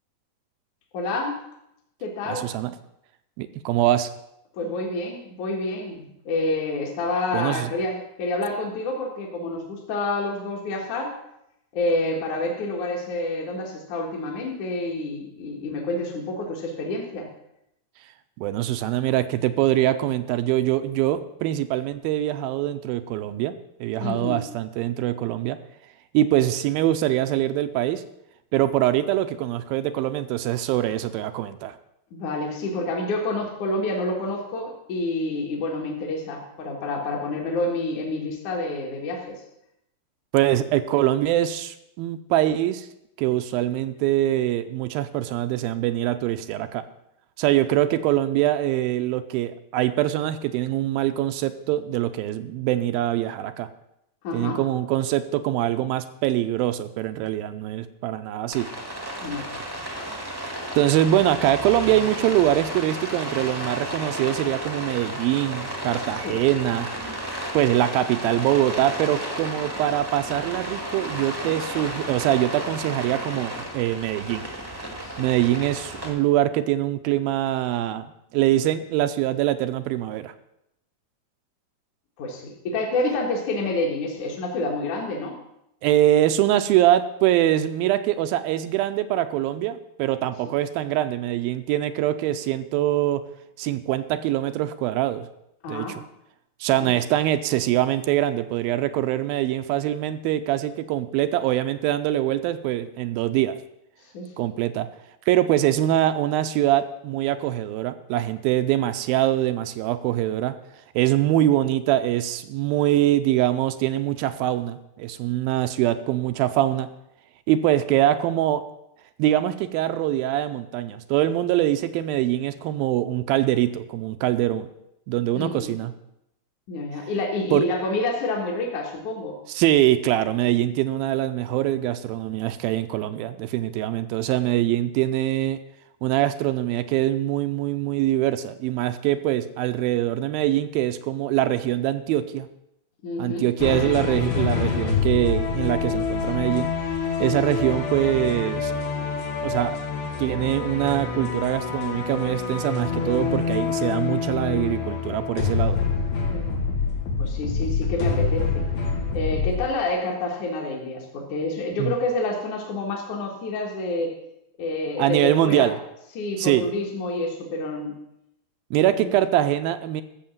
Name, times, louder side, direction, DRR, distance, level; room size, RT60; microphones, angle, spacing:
voice 1, 0.9-1.4 2.0-2.5 4.5-11.1 11.7-17.3 24.0-24.4 32.1-39.4 54.2-54.6 59.2-59.5 66.2-66.4 75.0-75.2 82.2-85.4 90.5-90.6 95.6-96.0 96.7-96.9 104.1-104.3 125.3-125.7 126.7-129.4 143.0-143.5 156.2-156.6 157.2-158.6 159.1-164.1 164.6-165.7 166.2-167.9 168.9-169.2, left 2 dB, 60° left, 0 dB, 2.9 m, -28 dB
voice 2, 2.3-2.7 3.4-4.1 7.3-7.7 18.4-23.6 23.8-25.6 26.1-28.0 28.5-31.8 40.3-42.9 43.2-46.8 47.4-53.7 54.3-58.7 60.4-66.9 67.5-74.5 75.2-78.1 78.3-80.3 85.8-93.2 93.6-95.3 95.7-96.0 96.6-103.6 104.4-104.9 105.3-110.6 111.0-116.9 117.5-118.6 119.2-124.7 125.1-125.9 127.5-127.7 129.5-135.6 136.0-142.5 143.2-146.7 147.2-148.7 149.4-149.8 150.2-155.8 161.8-161.9 165.0-165.8 166.4-166.7 168.7-170.0, right 13 dB, 80° right, 9 dB, 2.4 m, -23 dB
Rain, 58.5-76.1, right 1 dB, 20° right, 0.6 m, -33 dB
Epic Orchestra, 143.6-159.6, left 5 dB, 80° left, 4.0 m, -26 dB
13.5 x 7.2 x 7.1 m, 0.80 s
omnidirectional pair, 4.3 m